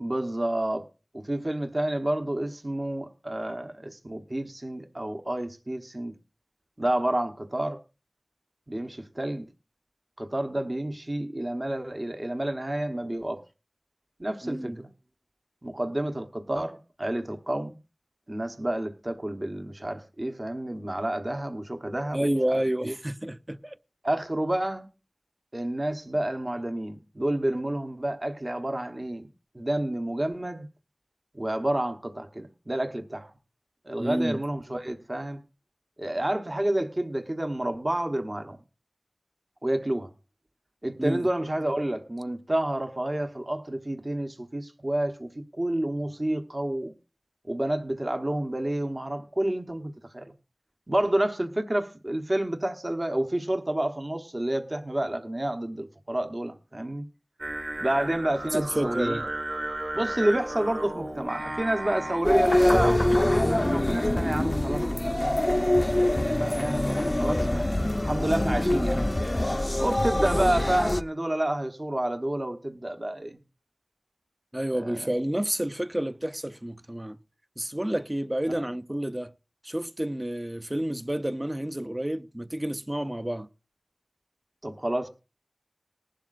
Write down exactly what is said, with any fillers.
بالضبط. وفي فيلم تاني برضه اسمه آآ اسمه piercing أو ice piercing ده عبارة عن قطار بيمشي في تلج، القطار ده بيمشي إلى ما لا إلى إلى ما لا نهاية ما بيوقفش. نفس إمم. الفكرة، مقدمة القطار عِلْية القوم، الناس بقى اللي بتاكل بال مش عارف إيه فاهمني، بمعلقة دهب وشوكة دهب ومش أيوه، عارف أيوه. إيه. آخره بقى الناس بقى المُعدمين، دول بيرموا لهم بقى أكل عبارة عن إيه، دم مجمد وعبارة عن قطع كده، ده الأكل بتاعهم. الغدا إمم. يرموا لهم شوية فاهم، آآ عارف الحاجة زي الكبدة كده مربعة وبيرموها لهم وياكلوها. التانيين إمم. دول أنا مش عايز أقول لك منتهى رفاهية في القطر، في تنس وفي سكواش وفي كل موسيقى و وبنات بتلعب لهم باليه وما أعرف كل اللي أنت ممكن تتخيله. برضه نفس الفكرة في الفيلم بتحصل بقى، وفي شرطة بقى في النُص اللي هي بتحمي بقى الأغنياء ضد الفقراء دول فاهمني. بعدين بقى في نفس ناس الفكرة ثورية. ده. بُص اللي بيحصل برضه في مجتمعنا، في ناس بقى ثورية اللي هي بقى استنى يا عم خلاص خلاص الحمد لله إحنا عايشين يعني. وبتبدأ بقى فاهم إن دول لأ هيثوروا على دول، وتبدأ بقى إيه أيوه آآ بالفعل، نفس الفكرة اللي بتحصل في مجتمعنا. بس باقول لك إيه، بعيدًا عن كل ده، شُفت إن فيلم spider man هينزل قريب، ما تيجي نسمعه مع بعض؟ طب خلاص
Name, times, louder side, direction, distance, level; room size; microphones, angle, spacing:
voice 1, 0.0-0.9 1.1-6.1 6.8-7.8 8.7-9.5 10.2-13.4 14.2-14.9 15.6-17.7 18.3-22.3 22.8-22.9 24.0-24.9 25.5-29.3 29.5-30.7 31.3-33.3 33.9-35.4 36.0-38.6 39.6-40.1 40.8-46.9 47.5-50.3 50.9-57.1 57.8-59.2 59.9-67.8 68.0-69.1 69.8-73.4 74.7-75.1 78.5-78.7 84.6-85.1, right 1 dB, 45° right, 1.0 m, -29 dB
voice 2, 14.4-14.8 22.1-23.8 34.0-34.4 41.0-41.3 58.5-59.3 74.5-77.2 77.6-79.3 79.6-83.5, right 1 dB, 25° right, 0.5 m, -29 dB
Singing, 57.4-62.6, right 1 dB, 70° right, 3.9 m, -34 dB
street sounds plus music, 62.2-71.0, left 1 dB, 35° left, 0.5 m, -24 dB
19.5 x 11.5 x 2.5 m
wide cardioid pair, 45°, 0 cm